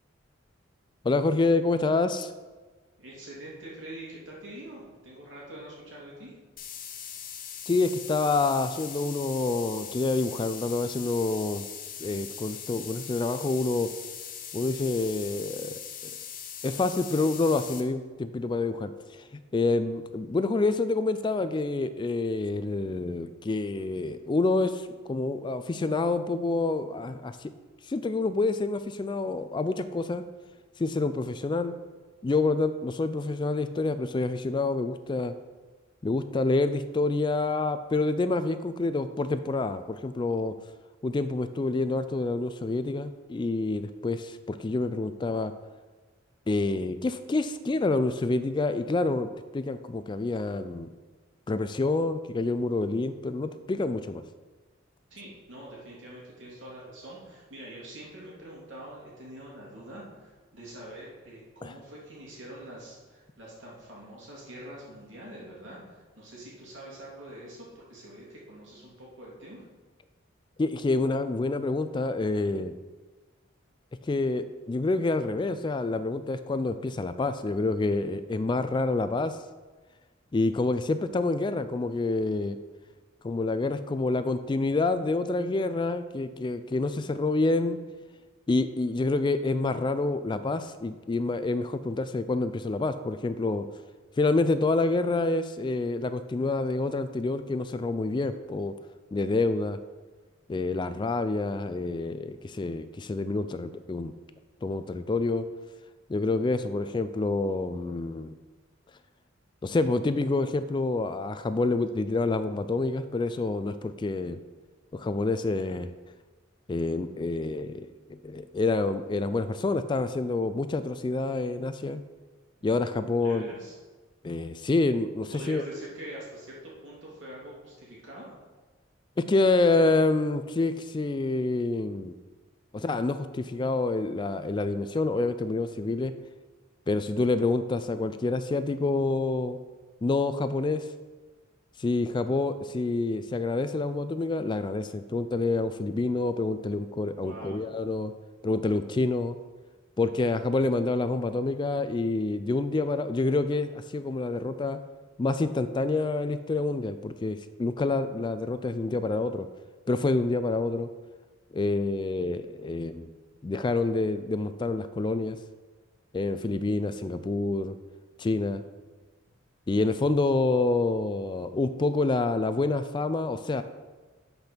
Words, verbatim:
Hola Jorge, ¿cómo estás? Excelente, Freddy. ¿Qué tal te ha ido? Tengo rato de no escuchar de ti. Sí, es que estaba haciendo uno, quería dibujar un rato, a veces uno, eh, con esto, con este trabajo uno, uno dice, eh, es fácil, pero uno lo hace, me dio un tiempito para dibujar. Eh, bueno, Jorge, eso te comentaba que, eh, el- que uno es como aficionado un poco a, a ci- siento que uno puede ser un aficionado a muchas cosas sin ser un profesional. Yo, por lo tanto, no soy profesional de historia, pero soy aficionado, me gusta. Me gusta leer de historia, pero de temas bien concretos, por temporada. Por ejemplo, un tiempo me estuve leyendo harto de la Unión Soviética y después, porque yo me preguntaba, eh, ¿qué, f- qué, es, ¿qué era la Unión Soviética? Y claro, te explican como que había mm, represión, que cayó el muro de Berlín, pero no te explican mucho más. Sí, no, definitivamente tienes toda la razón. Mira, yo siempre me he preguntado, he tenido la duda de saber eh, cómo fue que iniciaron las, las tan famosas guerras mundiales, ¿verdad? No sé si tú sabes algo de eso, porque se ve que conoces un poco del tema. Que, que es una buena pregunta. eh, es que yo creo que al revés, o sea, la pregunta es cuándo empieza la paz. Yo creo que es más rara la paz. Y como que siempre estamos en guerra, como que como la guerra es como la continuidad de otra guerra que, que, que no se cerró bien. Y, y yo creo que es más raro la paz y, y es ma- es mejor preguntarse cuándo empieza la paz. Por ejemplo, finalmente toda la guerra es eh, la continuidad de otra anterior que no cerró muy bien, o de deuda, eh, la rabia, eh, que se, que se terminó un, territo- un- tomó un territorio. Yo creo que eso, por ejemplo. mm, no sé, por típico ejemplo, a Japón le, le tiraron las bombas atómicas, pero eso no es porque los japoneses eh, eh, eran, eran buenas personas, estaban haciendo mucha atrocidad en Asia y ahora ¿De Japón, veras? eh, sí, no sé si. ¿Podrías decir que hasta cierto punto fue algo justificado? Es que eh, sí, sí, o sea, no justificado en la, en la dimensión, obviamente murieron civiles, pero si tú le preguntas a cualquier asiático no japonés, si Japón, si se agradece la bomba atómica, la agradece. Pregúntale a un filipino, pregúntale a un, core- a un Wow. coreano, pregúntale a un chino, porque a Japón le mandaron la bomba atómica y de un día para yo creo que ha sido como la derrota más instantánea en la historia mundial, porque nunca la, la derrota es de un día para otro, pero fue de un día para otro. Eh, eh, dejaron de, desmontaron las colonias en Filipinas, Singapur, China. Y en el fondo, un poco la, la buena fama, o sea,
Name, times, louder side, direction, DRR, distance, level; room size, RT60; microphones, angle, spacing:
voice 1, 1.0-2.3 7.7-11.6 12.0-13.9 14.5-15.8 16.6-19.3 19.5-27.5 27.9-30.2 30.8-31.7 32.2-35.3 36.0-40.5 41.0-45.5 46.5-49.3 49.5-50.9 51.5-54.2 61.6-61.7 70.6-72.7 74.1-79.4 80.3-82.6 83.2-87.8 88.5-93.7 94.2-98.7 99.1-99.8 100.5-104.1 104.6-105.4 106.1-108.4 109.6-114.4 114.9-115.9 116.7-122.0 122.6-123.5 124.2-125.6 129.2-132.1 132.7-136.1 136.9-139.6 140.0-140.9 141.8-148.1 148.4-149.4 150.0-154.8 155.2-159.5 159.9-160.9 161.5-163.1 163.4-165.4 166.1-167.8 168.2-168.6 169.7-173.6, left 3 dB, 25° left, 11 dB, 0.3 m, -27 dB
voice 2, 3.0-6.3 55.1-69.6 123.2-123.7 125.3-128.3 147.2-147.7, right 1 dB, 70° right, -5 dB, 2.9 m, -44 dB
sound 1, 6.6-17.8, left 8 dB, 45° left, 0.8 m, -40 dB
8.0 x 5.2 x 6.1 m, 1.3 s
head